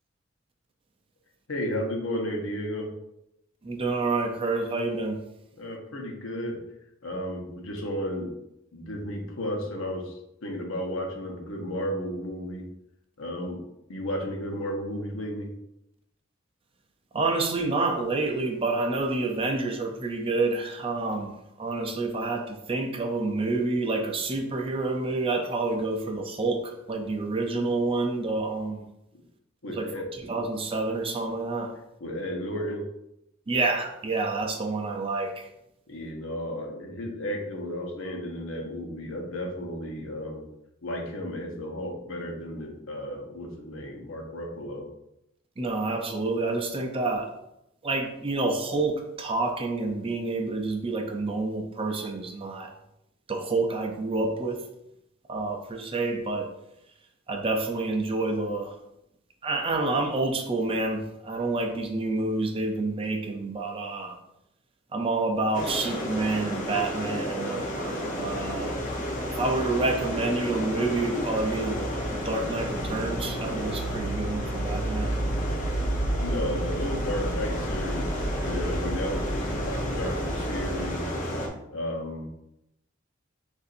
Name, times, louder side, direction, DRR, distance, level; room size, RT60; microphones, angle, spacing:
voice 1, 1.5-2.9 5.6-6.6 7.0-8.3 8.7-12.7 13.2-13.6 13.9-15.5 29.1-29.2 29.6-30.1 32.0-32.8 35.9-40.4 40.8-44.9 76.2-81.1 81.7-82.3, equal, 75° left, 1 dB, 0.9 m, -33 dB
voice 2, 3.6-5.2 17.1-28.9 29.7-29.9 30.3-31.7 33.5-35.5 45.6-47.3 47.8-52.7 53.3-54.6 55.3-56.5 57.3-58.8 59.4-64.2 64.9-68.8 69.4-75.1, right 3 dB, 25° right, 4 dB, 0.5 m, -28 dB
sound 1, 65.5-81.5, equal, 40° left, 0.8 m, -30 dB
6.6 x 2.6 x 2.5 m, 0.83 s
head